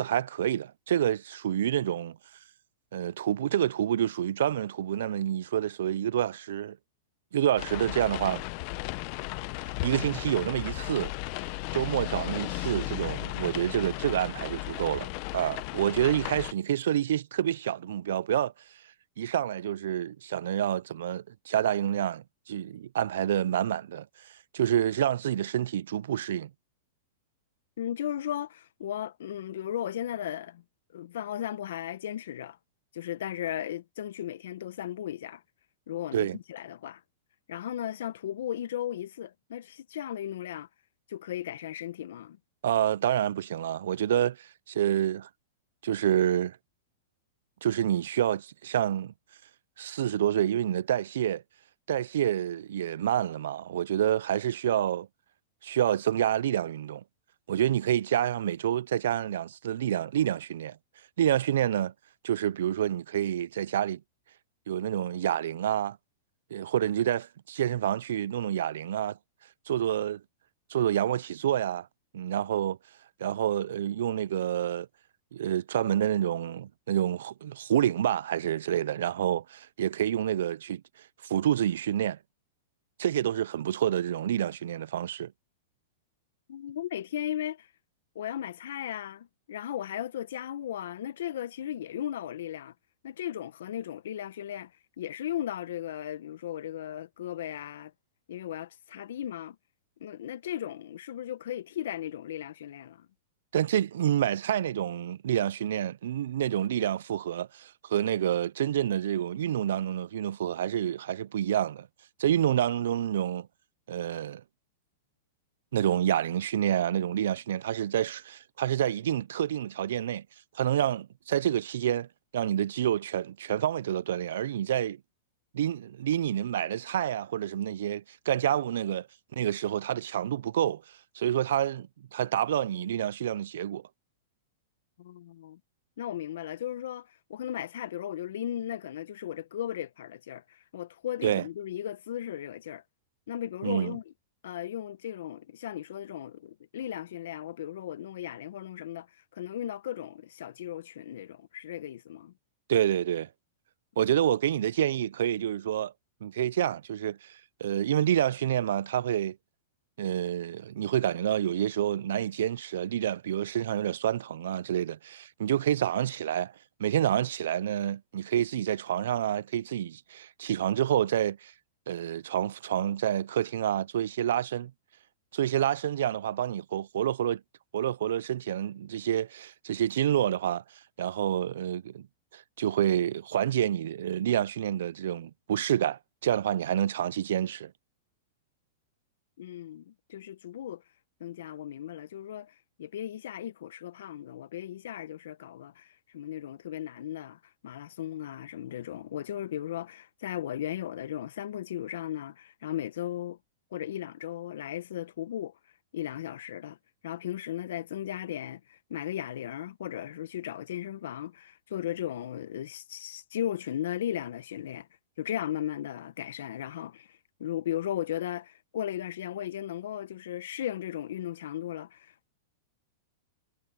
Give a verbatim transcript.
还可以的，这个属于那种呃徒步，这个徒步就属于专门的徒步。那么你说的所谓一个多小时，一个多小时的这样的话，一个星期有那么一次，周末找那么一次，这种我觉得这个这个安排就足够了啊。我觉得一开始你可以设立一些特别小的目标，不要一上来就是想着要怎么加大音量，就安排的满满的，就是让自己的身体逐步适应。嗯，就是说我，嗯，比如说我现在的呃饭后散步还坚持着，就是但是争取每天都散步一下，如果我能撑对，起来的话。然后呢，像徒步一周一次，那这这样的运动量就可以改善身体吗？呃，当然不行了。我觉得是就是就是你需要像四十多岁，因为你的代谢代谢也慢了嘛，我觉得还是需要需要增加力量运动。我觉得你可以加上每周再加上两次的力量力量训练。力量训练呢，就是比如说你可以在家里有那种哑铃啊，呃，或者你就在健身房去弄弄哑铃啊，做做做做仰卧起坐呀。嗯，然后然后呃用那个呃专门的那种那种壶壶铃吧，还是之类的，然后也可以用那个去辅助自己训练，这些都是很不错的这种力量训练的方式。嗯我每天因为我要买菜呀，然后我还要做家务啊，那这个其实也用到我力量。那这种和那种力量训练也是用到这个，比如说我这个胳膊呀，因为我要擦地嘛。那那这种是不是就可以替代那种力量训练了？但这你买菜那种力量训练，嗯那种力量负荷和那个真正的这种运动当中的运动负荷还是还是不一样的。在运动当中那种呃那种哑铃训练啊，那种力量训练，它是在它是在一定特定的条件内，它能让在这个期间让你的肌肉全全方位得到锻炼，而你在离离你的买的菜啊或者什么那些干家务那个那个时候，它的强度不够，所以说它它达不到你力量训练的结果。哦，那我明白了，就是说我可能买菜，比如说我就拎，那可能就是我这胳膊这块儿的劲儿，我拖地可能对，就是一个姿势这个劲儿。那么比如说我用嗯。呃用这种像你说的这种力量训练，我比如说我弄个哑铃或者弄什么的，可能用到各种小肌肉群，这种是这个意思吗？对对对，我觉得我给你的建议可以，就是说，你可以这样，就是，呃，因为力量训练嘛，它会，呃，你会感觉到有些时候难以坚持啊，力量，比如身上有点酸疼啊之类的，你就可以早上起来，每天早上起来呢，你可以自己在床上啊，可以自己起床之后在，呃，床床在客厅啊做一些拉伸，做一些拉伸，这样的话帮你活活络活络活络活络身体上这些这些经络的话。然后呃就会缓解你的呃力量训练的这种不适感，这样的话你还能长期坚持。嗯，就是逐步增加，我明白了，就是说也别一下一口吃个胖子，我别一下就是搞个什么那种特别难的马拉松啊什么这种，我就是比如说在我原有的这种散步基础上呢，然后每周或者一两周来一次徒步一两个小时的，然后平时呢再增加点买个哑铃儿，或者是去找个健身房做着这种呃肌肉群的力量的训练，就这样慢慢的改善，然后。如比如说，我觉得过了一段时间，我已经能够就是适应这种运动强度了，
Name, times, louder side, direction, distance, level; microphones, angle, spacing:
voice 1, 0.0-2.2 2.9-6.8 7.3-8.4 9.8-11.5 11.7-18.5 19.2-26.5 36.1-36.4 42.6-45.3 45.8-46.6 47.6-49.1 49.8-51.4 51.9-55.1 55.6-57.0 57.5-60.8 61.2-61.9 62.2-64.0 64.7-66.0 66.5-69.2 69.7-70.2 70.7-71.9 72.1-72.8 73.2-74.9 75.3-80.8 81.2-82.2 83.0-85.3 103.5-111.9 112.2-113.5 113.9-114.4 115.7-120.2 120.5-122.1 122.3-125.0 125.5-129.1 129.3-133.8 141.2-141.4 143.6-144.0 152.7-153.3 154.0-155.9 156.2-159.4 160.0-166.5 166.8-171.5 171.9-174.7 175.3-177.4 177.7-180.6 181.0-182.1 182.3-187.7, right 10 dB, 75° right, 0.4 m, -28 dB
sound 1, 7.6-16.5, left 25 dB, 45° left, 0.7 m, -35 dB
voice 2, 27.8-30.6 30.9-32.6 32.9-35.4 35.9-37.0 37.5-40.7 41.1-42.4 86.5-87.7 88.1-92.7 93.0-94.7 95.0-97.9 98.3-99.6 100.0-103.1 135.0-135.6 136.0-142.8 143.3-144.0 144.4-149.1 149.3-152.3 154.0-154.1 189.4-190.8 191.2-203.4 203.7-205.5 205.9-206.8 207.0-214.9 215.2-222.3, left 11 dB, 75° left, 0.9 m, -36 dB
hypercardioid pair, 140°, 0 cm